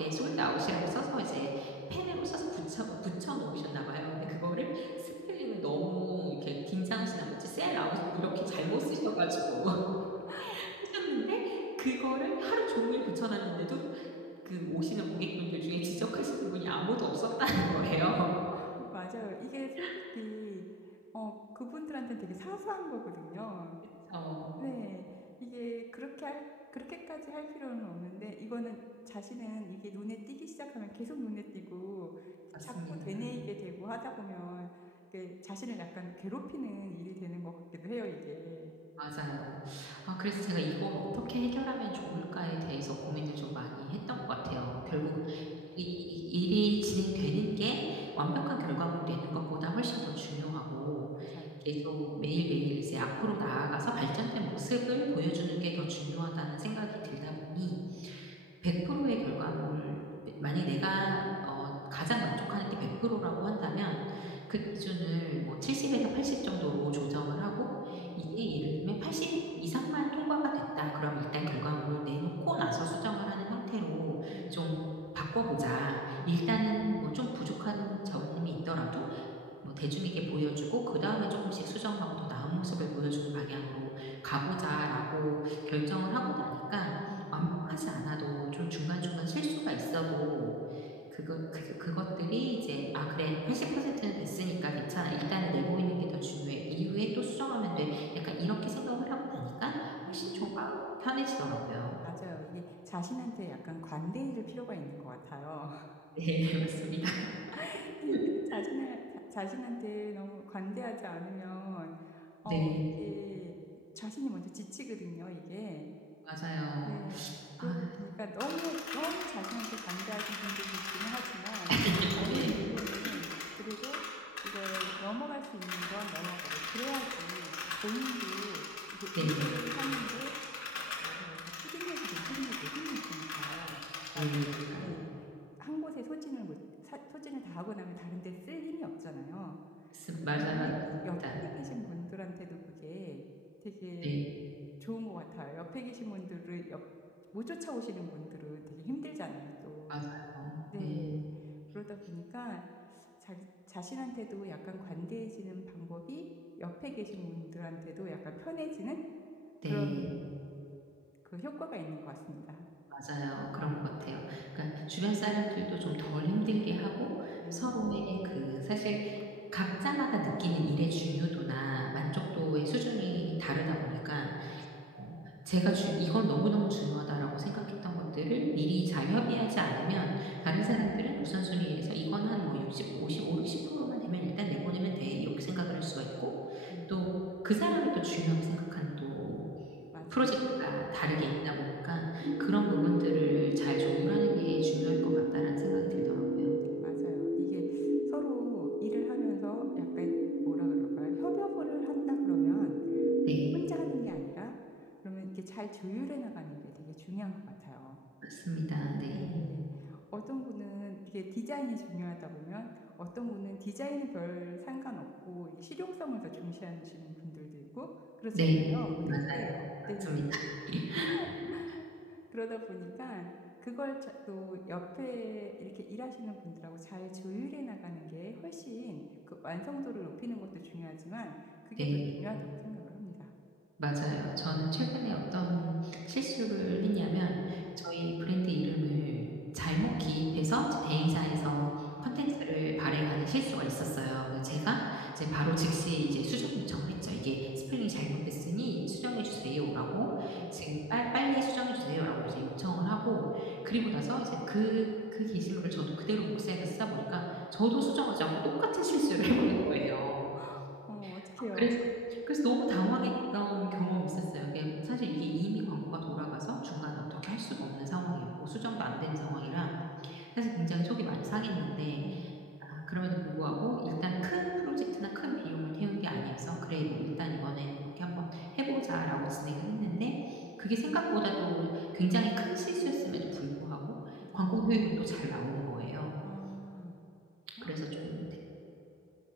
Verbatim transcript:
예 솔드아웃이라고 써서 이제 펜으로 써서 붙여 붙여 놓으셨나 봐요. 근데 그거를 스펠링을 너무 이렇게 긴장하시나 보지 셀아웃 이렇게 잘못 쓰셔 가지고 하셨는데 그거를 하루 종일 붙여 놨는데도 그 오시는 고객분들 중에 지적하시는 분이 아무도 없었다는 거예요. 맞아요. 이게 솔직히 어 그분들한테는 되게 사소한 거거든요. 그쵸. 네. 이게 그렇게 할 그렇게까지 할 필요는 없는데 이거는 자신은 이게 눈에 띄기 시작하면 계속 눈에 띄고 자꾸 맞습니다. 되뇌이게 되고 하다 보면 이게 자신을 약간 괴롭히는 일이 되는 것 같기도 해요, 이게. 맞아요. 아 그래서 제가 이거 어떻게 해결하면 좋을까에 대해서 고민을 좀 많이 했던 것 같아요. 결국 이 이 일이 진행되는 게 완벽한 결과물을 내는 것보다 훨씬 더 중요하고 맞아요. 계속 매일매일 이제 앞으로 나아가서 발전된 모습을 보여주는 게 더 중요하다는 생각이 들다 보니 백 프로의 결과물 만약 내가 어 가장 만족하는 게 백 프로라고 한다면 그 기준을 뭐 칠십에서 팔십 정도로 조정을 하고 이게 예를 들면 팔십 이상만 통과가 됐다. 그럼 일단 결과물을 내놓고 나서 수정을 하는 형태로 좀 바꿔보자. 일단은 뭐 좀 부족한 점이 있더라도 뭐 대중에게 보여주고 그다음에 쪼끔씩 수정하고 더 나은 모습을 보여주는 방향으로 가보자라고 결정을 하고 나니까 완벽하지 않아도 좀 중간중간 실수가 있어도 그것 그 그것들이 이제 '아 그래 팔십 퍼센트는 됐으니까 괜찮아. 일단은 내보이는 게 더 중요해. 이후에 또 수정하면 돼.' 약간 이렇게 생각을 하고 나니까 훨씬 좀 마음이 편해지더라고요. 맞아요. 이게 자신한테 약간 관대해질 필요가 있는 것 같아요. 네 맞습니다. 이 자신을 자 자신한테 너무 관대하지 않으면 어 네. 이게 자신이 먼저 지치거든요, 이게. 맞아요. 네. 그러다 아. 보니까 너무, 너무 자신한테 관대하신 분들도 있기는 하지만 어느 네. 정도는 그래도 이걸 넘어갈 수 있는 건 넘어가고 그래야지 본인도 이제 일을 네. 하는데 뭐라 그럴까 추진력이 높아지는 데 힘이 있으니까. 나중에 네. 한 곳에 소진을 못 사 소진을 다 하고 나면 다른 데 쓸 힘이 없잖아요. 습 근데 맞아요. 옆에 맞습니다. 계신 분들한테도 그게 되게 네. 좋은 것 같아요. 옆에 계신 분들을 옆 못 쫓아오시는 분들은 되게 힘들잖아요, 또. 맞아요. 네. 네. 그러다 보니까 자기 자신한테도 약간 관대해지는 방법이 옆에 계신 분들한테도 약간 편해지는 그런 네. 그 효과가 있는 것 같습니다. 맞아요. 그런 것 같아요. 그러니까 주변 사람들도 좀 덜 힘들게 하고 네. 서로의 그 사실 각자마다 느끼는 일의 중요도나 만족도의 수준이 다르다 보니까 어 제가 주 '이건 너무너무 중요하다.'라고 생각했던 것들을 미리 잘 협의하지 않으면 다른 사람들은 우선순위에서 '이건 한 뭐 육십 오십 오육십 프로만 되면 일단 내보내면 돼.' 이렇게 생각을 할 수가 있고 네. 또 그 사람이 또 중요하게 생각하는 또 맞아요. 프로젝트가 다르게 있다 보니까 그런 부분들을 잘 조율하는 게 중요할 것 같다라는 생각이 들더라고요. 맞아요. 이게 서로 일을 하면서 약간 뭐라 그럴까요? 협업을 한다 그러면 혼자 네. 하는 게 아니라 그러면 이렇게 잘 조율해 나가는 게 되게 중요한 것 같아요. 맞습니다. 네. 네. 어떤 분은 이게 디자인이 중요하다 보면 어떤 분은 디자인은 별 상관없고 이 실용성을 더 중시하시는 분들도 있고 그렇잖아요, 네. 모델들. 맞아요. 맞습니다. 네네. 그러다 보니까 그걸 자 또 옆에 이렇게 일하시는 분들하고 잘 조율해 나가는 게 훨씬 그 완성도를 높이는 것도 중요하지만 그게 더 네. 중요하다고 생각을 합니다. 맞아요. 저는 최근에 어떤 실수를 했냐면 저희 브랜드 이름을 잘못 기입해서 대행사에서 콘텐츠를 발행하는 실수가 있었어요. 그래서 제가 이제 바로 즉시 이제 수정 요청을 했죠. "이게 스펠링이 잘못됐으니 수정해 주세요."라고 "지금 빨 빨리 수정해 주세요."라고 이제 요청을 하고 그리고 나서 이제 그 그 게시물을 저도 그대로 복사해서 쓰다 보니까 저도 수정하지 않고 똑같은 실수를 해 버린 거예요. 어 어떡해요? 그래서 그래서 너무 당황했던 경험이 있었어요. 이게 사실 이게 이미 광고가 돌아가서 중간에 어떻게 할 수가 없는 상황이었고 수정도 안 되는 상황이라 사실 굉장히 속이 많이 상했는데 아 그럼에도 불구하고 일단 큰 프로젝트나 큰 비용을 태운 게 아니어서 '그래 뭐 일단 이번엔 이렇게 한번 해 보자.'라고 진행을 했는데 그게 생각보다도 굉장히 큰 실수였음에도 불구하고 광고 효율은 또 잘 나오는 거예요. 아. 그래서 좀 네.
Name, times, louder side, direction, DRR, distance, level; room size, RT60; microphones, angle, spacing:
voice 1, 0.0-9.8 10.4-10.7 10.9-14.1 14.4-18.3 19.8-19.9 24.1-24.6 32.5-33.4 39.0-45.4 45.8-58.3 58.6-60.0 60.4-69.3 69.5-74.8 75.1-79.3 79.6-87.0 87.3-102.0 106.2-107.3 107.7-108.2 112.4-112.8 116.3-117.3 117.6-117.9 121.7-122.6 129.2-129.5 133.4-133.7 134.1-134.9 140.0-140.8 141.2-141.4 144.0-144.2 149.9-151.1 159.6-160.1 162.9-169.2 169.5-174.6 174.9-175.2 175.5-187.1 187.4-189.5 190.1-196.6 203.3-203.6 208.2-209.4 218.3-218.6 219.0-220.2 220.7-221.1 221.4-221.5 231.8-232.1 233.8-239.2 239.5-260.4 261.0-261.2 261.6-261.7 262.3-269.7 270.0-272.3 272.6-286.2 287.6-288.4, right 1 dB, 85° right, 0 dB, 1.6 m, -33 dB
voice 2, 10.3-10.6 18.5-19.9 20.1-23.8 24.6-26.4 26.7-28.8 29.1-32.3 32.6-38.7 44.8-45.8 51.2-51.6 58.0-58.1 64.2-64.4 67.9-68.4 74.2-74.6 76.2-76.3 87.1-87.3 100.0-100.5 102.0-106.0 107.5-108.2 108.5-113.6 114.0-115.9 116.8-117.2 117.6-121.7 122.2-123.3 123.6-124.0 124.4-128.6 128.9-130.3 131.0-133.8 134.1-134.3 134.5-135.3 135.6-136.6 136.8-139.6 140.3-140.8 141.0-143.2 143.6-144.3 144.8-146.8 147.3-150.0 150.7-151.2 151.7-152.6 152.9-156.3 156.6-159.0 159.6-160.2 161.3-162.7 167.4-167.8 174.5-174.9 180.3-180.6 186.7-187.0 189.9-190.3 191.0-191.1 196.8-200.1 200.4-203.1 203.5-204.5 205.0-208.0 209.1-217.9 218.2-220.2 221.0-223.3 223.6-229.0 229.4-233.3 237.5-237.7 241.9-242.2 244.5-244.6 250.3-250.6 259.2-259.9 260.3-261.7 269.4-269.7 272.0-272.3 284.2-284.5 286.2-287.0 287.6-287.8, equal, 15° left, 4 dB, 0.9 m, -42 dB
sound 1, 118.4-124.1 124.4-124.9 125.2-125.3 125.4-134.6, left 4 dB, 85° left, 2.5 m, -40 dB
sound 2, 192.2-204.1, right 1 dB, 55° right, 2.2 m, -32 dB
13.0 x 11.0 x 6.3 m, 2.8 s
head